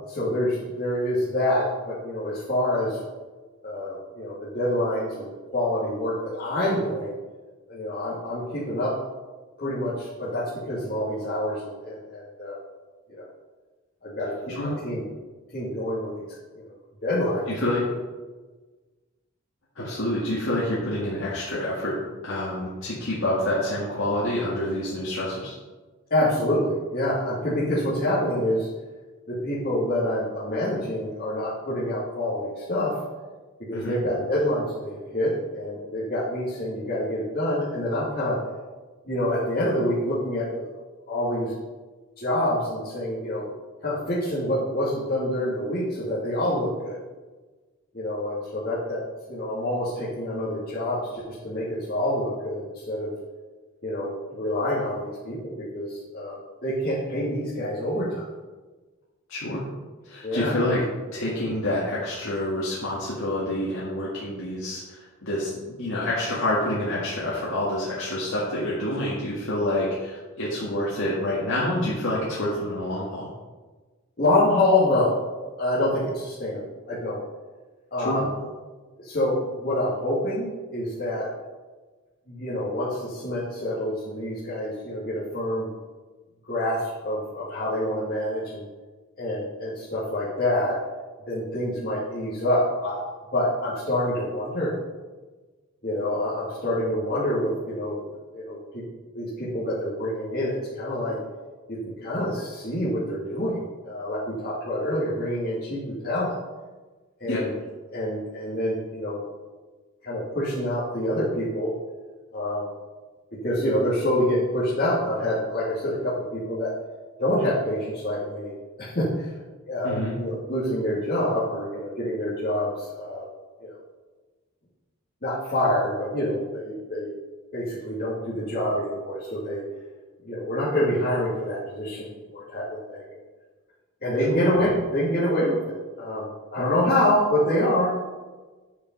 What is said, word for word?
So there's there is that, but you know, as far as uh, you know, the deadlines and quality work that I'm doing, you know, I'm, I'm keeping up pretty much, but that's because of all these hours and, and, and uh, you know, I've got to keep sure. the team team going with these, you know, deadlines. Do you feel like absolutely? Do you feel like you're putting in extra effort um, to keep up that same quality under these new stressors? Absolutely, yeah. Because what's happening is the people that I'm managing are not putting out quality stuff because they've got deadlines that they've hit, and they've got me saying you got to get it done, and then I'm kind of, you know, at the end of the week looking at all these jobs and saying, you know, kind of fixing what wasn't done during the week so that they all look good, you know, and so that that you know, I'm almost taking on other jobs just to make us all look good instead of, you know, relying on these people because uh, they can't pay these guys overtime. Sure. Do you Yeah. feel like taking that extra responsibility and working these this you know extra hard, putting in extra effort, all this extra stuff that you're doing, do you feel like it's worth it right now? Do you feel like it's worth it in the long haul? Long haul, no. I don't think it's sustainable. I don't. Sure. Um, so what I'm hoping is that, you know, once the cement settles and these guys, you know, get a firm grasp of, of how they want to manage and, and, and stuff like that, then things might ease up. Uh, But I'm starting to wonder, you know, I- I'm starting to wonder with, you know, you know, peop these people that they're bringing in, it's kind of like you can kind of see what they're doing, uh, like we talked about earlier, bringing in cheaper talent Yeah. and, and, and then, you know, kind of pushing out the other people, um, because, you know, they're slowly getting pushed out. I've had, like I said, a couple of people that don't have patience like me, uh, hmm you know, losing their job or, you know, getting their jobs, uh, you know, not fired, but, you know, they, they basically don't do the job anymore. So they, you know, we're not going to be hiring for that position anymore type of thing. And they can get away, they can get away with it. Um, I don't know how, but they are.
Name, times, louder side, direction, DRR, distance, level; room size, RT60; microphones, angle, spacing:
voice 1, 0.1-3.0 3.6-7.1 7.7-8.9 9.6-12.6 13.1-13.2 14.0-14.3 14.6-15.0 15.5-16.3 16.6-16.7 17.0-17.5 26.1-28.7 29.3-32.9 33.7-38.4 39.0-40.6 41.1-41.5 42.2-43.5 43.8-47.0 47.9-49.0 49.3-53.1 53.8-58.2 60.2-60.6 74.2-75.1 75.6-77.2 77.9-78.3 79.0-81.3 82.3-85.7 86.5-88.6 89.2-90.8 91.3-93.0 93.3-94.7 95.8-98.0 98.3-98.8 99.1-101.2 101.7-106.4 107.2-107.5 107.9-109.3 110.0-111.7 112.3-112.6 113.4-116.7 117.2-118.5 118.8-119.3 119.7-123.3 123.6-123.8 125.2-127.1 127.5-129.6 130.2-133.2 134.0-138.0, left 1 dB, 45° left, -11 dB, 2.5 m, -26 dB
voice 2, 17.5-17.8 19.8-22.0 22.2-25.5 33.7-34.0 59.3-59.6 60.0-60.8 61.1-73.3 78.0-78.2 107.2-107.4 119.8-120.1 134.3-134.5, left 1 dB, 65° left, -7 dB, 2.0 m, -27 dB
9.3 x 5.1 x 5.5 m, 1.3 s
head